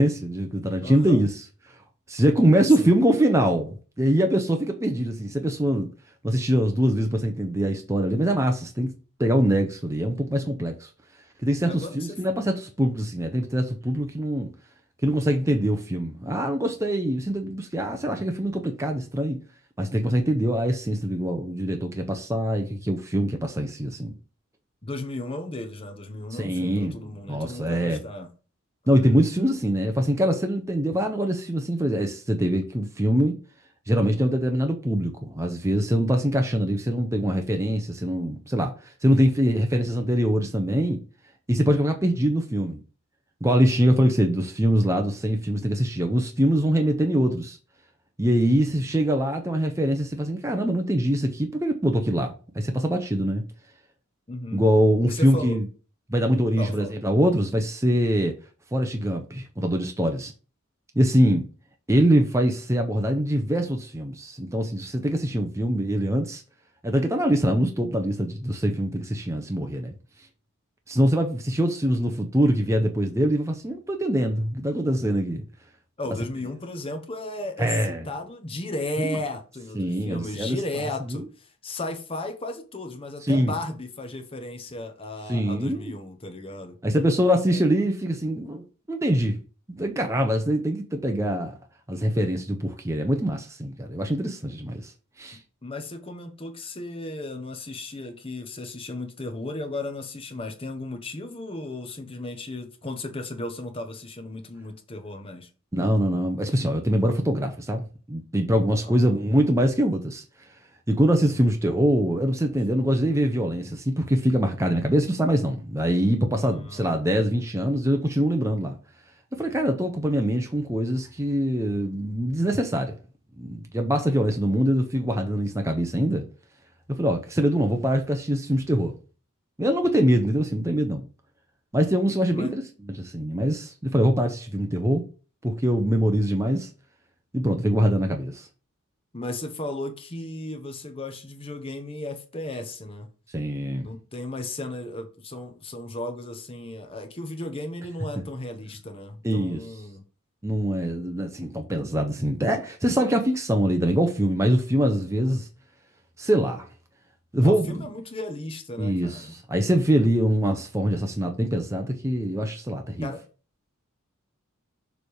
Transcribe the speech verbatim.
de que o Tarantino tem Aham. isso. Você começa o filme com o final. E aí a pessoa fica perdida, assim. Se a pessoa não assistiu as duas vezes para você entender a história ali, mas é massa, você tem que pegar o nexo ali. É um pouco mais complexo. Porque tem certos Agora filmes você. que não é para certos públicos, assim, né? Tem certo público que não, que não consegue entender o filme. Ah, não gostei. Você tem que buscar. Ah, sei lá, chega filme complicado, estranho. Mas você tem que conseguir entender a essência do que o diretor queria passar e o que, que o filme quer passar em si, assim. dois mil e um é um deles, né? dois mil e um é um filme pra Sim. todo mundo, né? Todo Nossa, mundo vai é. gostar. Não, e tem muitos filmes assim, né? Eu falo assim, cara, você não entendeu, ah, não gosto desse filme assim. Eu falei, é, você tem que ver que o filme geralmente tem um determinado público. Às vezes você não tá se encaixando ali, você não pegou uma referência, você não, sei lá, você não tem fe- referências anteriores também, e você pode ficar perdido no filme. Igual a listinha que eu falei com você, dos filmes lá, dos cem filmes que tem que assistir. Alguns filmes vão remeter em outros. E aí você chega lá, tem uma referência, e você fala assim, caramba, não entendi isso aqui, por que ele botou aquilo lá? Aí você passa batido, né? Uhum. Igual um E você filme que falou. vai dar muita origem, Fala, por fala. exemplo, a outros, vai ser Forrest Gump, contador de histórias. E assim, ele vai ser abordado em diversos outros filmes. Então, assim, se você tem que assistir um filme, ele antes, é daqui tá na lista, lá nos topo da lista de- dos cem filmes que tem que assistir antes de morrer, né? Senão você vai assistir outros filmes no futuro que vier depois dele e vai falar assim, eu não tô entendendo o que tá acontecendo aqui. É, o Assim, dois mil e um, por exemplo, é, é é, citado direto em outros sim, filmes, Odisseia do Espaço, direto. viu? Sci-fi quase todos, mas até Sim, Barbie faz referência a, a dois mil e sim. um, tá ligado? Aí se a pessoa assiste ali e fica assim, não não entendi. Caramba, você tem que pegar as referências do porquê. É muito massa, assim, cara. Eu acho interessante demais. Mas você comentou que você não assistia, que você assistia muito terror e agora não assiste mais. Tem algum motivo ou simplesmente quando você percebeu você não estava assistindo muito, muito terror mais? Não, não, não. É especial, eu tenho memória fotográfica, sabe? Tem para algumas coisas muito mais que outras. E quando eu assisto filmes de terror, eu não sei entender, eu não gosto nem de ver violência, assim, porque fica marcado na minha cabeça e não sai mais, não. Aí, pra passar, sei lá, dez, vinte anos, eu continuo lembrando lá. Eu falei, cara, eu tô ocupando minha mente com coisas que... desnecessárias. Já basta a violência no mundo e eu fico guardando isso na cabeça ainda. Eu falei, ó, quer saber do não? Vou parar de ficar assistindo esses filmes de terror. Eu não vou ter medo, entendeu? Assim, não tem medo, não. Mas tem alguns que eu acho bem Mas, interessantes, assim. Mas eu falei, eu vou parar de assistir filme de terror, porque eu memorizo demais. E pronto, fico guardando na cabeça. mas você falou que você gosta de videogame e F P S, né? Sim. Não tem mais cena, eh, são, são jogos assim, é que o videogame ele não é tão realista, né? Isso. Então, Não é assim tão pesado assim. É, você sabe que é a ficção ali também, igual o filme, mas o filme às vezes, sei lá. Eu ah, o filme vou. é muito realista, né, cara? Isso. Aí você vê ali umas formas de assassinato bem pesadas que eu acho, sei lá, terrível. Cara,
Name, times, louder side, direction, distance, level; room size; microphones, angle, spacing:
voice 1, 0.0-1.4 2.1-5.9 6.2-8.9 9.2-10.9 11.4-14.5 15.0-19.4 19.8-24.1 26.4-28.0 28.9-33.3 33.9-41.0 41.5-42.8 43.4-47.6 48.2-53.4 54.5-55.6 56.1-58.3 58.7-60.3 60.9-61.4 61.9-66.4 66.8-69.9 70.9-75.4 77.6-78.0 79.0-79.2 79.8-80.6 81.1-81.2 83.3-83.5 85.3-85.9 86.8-89.4 89.7-91.5 91.9-94.9 95.2-95.4 105.7-110.2 110.9-118.8 119.3-123.0 123.4-126.2 126.9-128.9 129.6-131.0 131.7-132.6 133.0-135.0 135.4-136.7 137.3-138.5 143.3-143.9 149.2-149.6 150.4-155.5 156.2-156.7 157.3-157.8 158.8-159.2 159.5-163.1, equal, 15° right, 0.7 m, -23 dB
voice 2, 0.8-1.2 2.8-2.9 11.7-12.2 24.8-28.3 28.8-29.6 54.3-54.6 55.1-55.6 56.6-57.0 76.0-86.8 87.5-87.6 95.6-105.5 108.8-109.2 111.2-111.5 116.4-117.0 132.3-132.5 139.1-143.1 143.8-150.0 157.4-159.4 163.0-163.2, left 2 dB, 25° left, 1.1 m, -35 dB
6.6 x 3.4 x 4.7 m
head